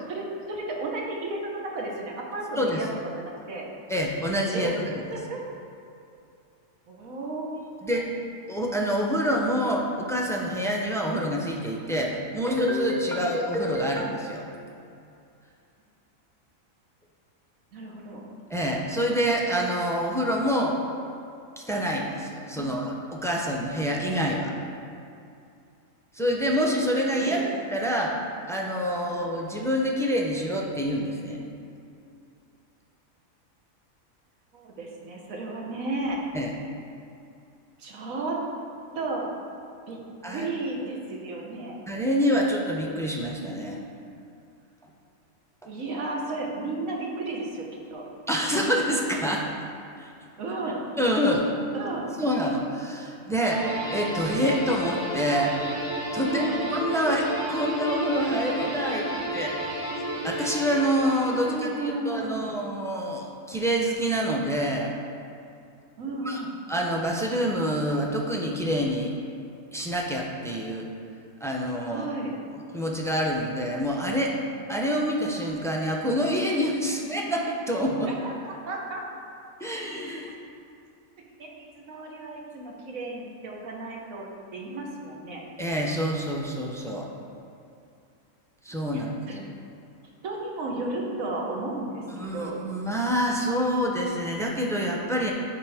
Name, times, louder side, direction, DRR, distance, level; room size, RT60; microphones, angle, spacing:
voice 1, 0.1-2.9 3.2-3.7 4.5-4.8 5.1-5.4 6.9-7.9 13.1-13.3 17.7-18.2 22.7-22.8 27.2-27.5 34.5-36.2 37.8-38.4 38.9-39.3 39.9-40.0 40.3-41.8 45.7-48.0 50.4-50.8 51.7-52.1 56.2-56.6 61.3-62.6 66.0-66.5 71.9-72.3 77.0-77.1 78.0-79.1 79.6-79.7 81.4-81.5 81.7-84.2 84.5-85.4 89.3-89.4 90.2-92.6, right 2 dB, 85° right, -1 dB, 1.5 m, -33 dB
voice 2, 2.6-2.9 3.9-4.7 7.8-8.0 8.5-14.5 18.5-20.8 21.6-24.5 26.1-27.4 27.7-28.1 28.5-31.4 36.3-36.5 40.2-40.5 41.9-43.8 48.3-49.5 50.0-50.1 51.0-51.5 52.2-55.5 56.1-56.4 56.7-59.1 59.3-59.5 60.2-64.9 66.2-66.4 66.7-69.1 69.7-70.9 71.4-72.1 72.5-74.4 74.7-78.1 79.6-80.3 85.6-87.1 88.6-89.4 92.1-95.3, equal, 5° left, -1 dB, 0.3 m, -27 dB
sound 1, 53.4-61.8, right 1 dB, 65° right, 2.0 m, -32 dB
10.0 x 5.2 x 3.5 m, 2.5 s
omnidirectional pair, 1.4 m